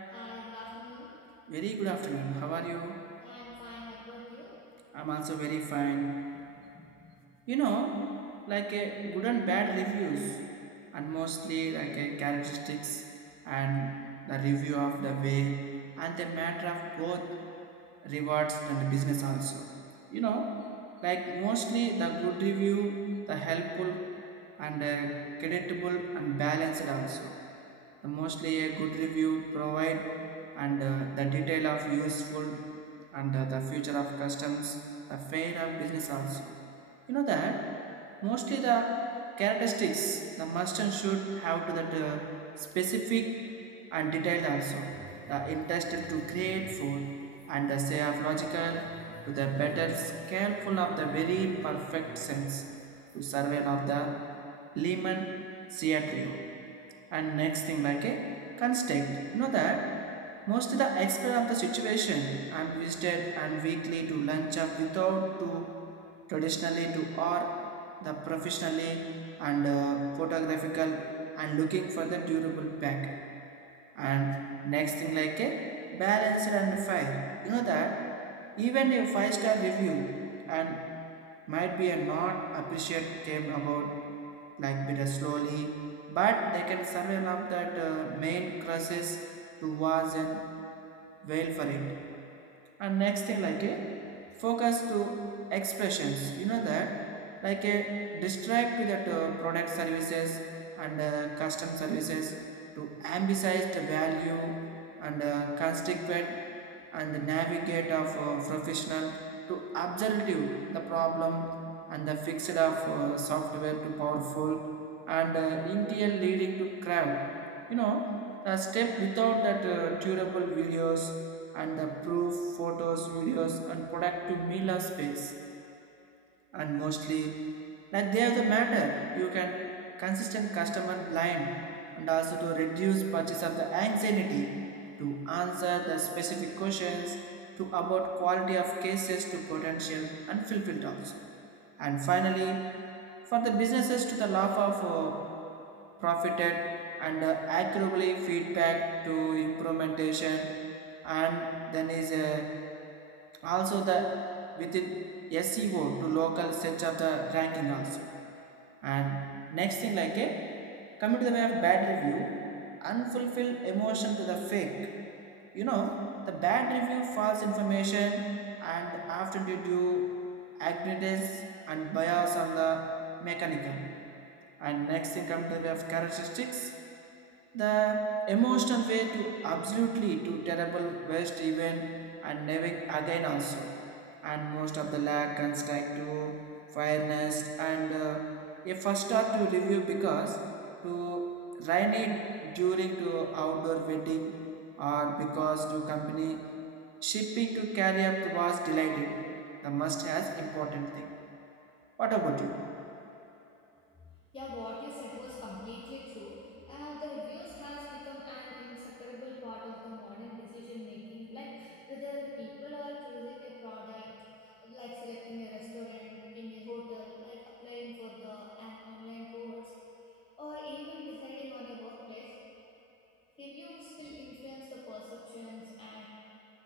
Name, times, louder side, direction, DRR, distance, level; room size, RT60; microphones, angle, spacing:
voice 1, 0.1-1.1 3.2-4.5 6.4-7.2 204.3-219.7 220.0-222.3 223.4-226.1, left 2 dB, 10° left, -6 dB, 1.1 m, -44 dB
voice 2, 1.5-3.0 4.9-6.1 7.5-8.1 8.5-10.4 10.9-13.0 13.4-17.3 18.0-19.7 20.1-20.6 21.0-24.0 24.6-27.4 28.0-30.1 30.5-32.6 33.1-34.8 35.1-36.5 37.1-37.7 38.2-39.0 39.4-43.4 43.9-45.0 45.3-47.2 47.5-48.9 49.2-52.7 53.1-54.2 54.8-55.4 55.7-56.4 57.1-58.3 58.6-59.9 60.5-65.7 66.3-67.5 68.0-69.1 69.4-71.1 71.4-73.2 74.0-75.7 75.9-78.0 78.6-80.1 80.5-80.9 81.5-84.0 84.6-85.8 86.1-89.2 89.6-90.5 91.2-92.0 92.8-93.9 94.4-97.0 97.4-100.5 100.8-102.3 102.8-104.7 105.0-106.4 106.9-109.2 109.5-111.6 111.9-114.7 115.1-117.2 117.7-118.1 118.4-121.2 121.5-125.3 126.5-127.4 127.9-129.6 130.0-131.6 132.0-134.5 135.0-137.2 137.6-141.2 141.8-142.7 143.3-145.3 146.0-146.7 147.0-150.6 151.0-152.6 153.4-154.2 154.6-154.9 155.3-158.1 158.8-160.4 161.0-162.4 162.8-164.8 165.5-170.1 170.6-172.9 173.2-173.9 174.6-176.7 177.5-181.9 182.2-183.7 184.2-186.5 186.7-188.3 188.6-190.4 190.8-191.3 191.6-194.4 194.8-196.4 197.0-199.2 199.6-201.1 202.0-202.6, right 6 dB, 65° right, 6 dB, 0.8 m, -31 dB
sound 1, 44.7-53.7, right 2 dB, 25° right, 1.5 m, -50 dB
10.5 x 6.3 x 3.9 m, 3.0 s
hypercardioid pair, 85°, 42 cm